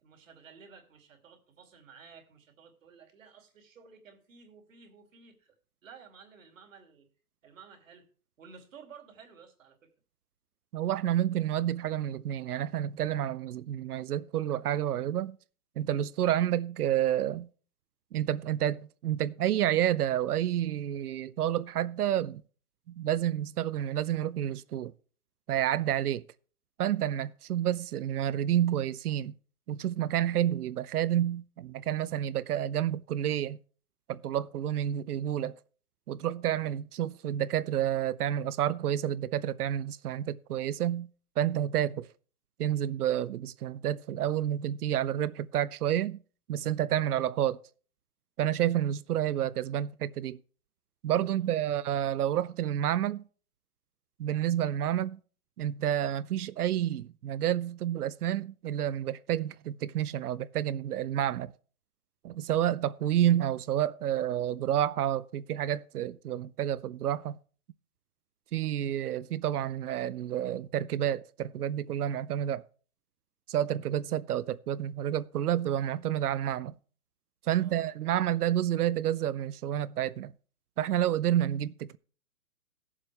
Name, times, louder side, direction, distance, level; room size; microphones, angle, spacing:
voice 1, 0.0-5.6 5.8-7.1 7.4-8.1 8.4-9.9 51.2-51.6 77.5-77.9, right 6 dB, 60° right, 2.7 m, -54 dB
voice 2, 10.7-15.4 15.8-17.5 18.1-22.4 22.9-24.9 25.5-26.3 26.8-29.3 29.7-33.6 34.1-35.6 36.1-41.1 41.4-42.1 42.6-46.2 46.5-47.6 48.4-50.4 51.0-53.2 54.2-55.2 55.6-61.5 62.2-67.4 68.5-72.6 73.5-76.7 77.5-80.3 80.8-82.0, right 11 dB, 85° right, 0.7 m, -29 dB
17.5 x 7.4 x 3.4 m
hypercardioid pair, 180°, 44 cm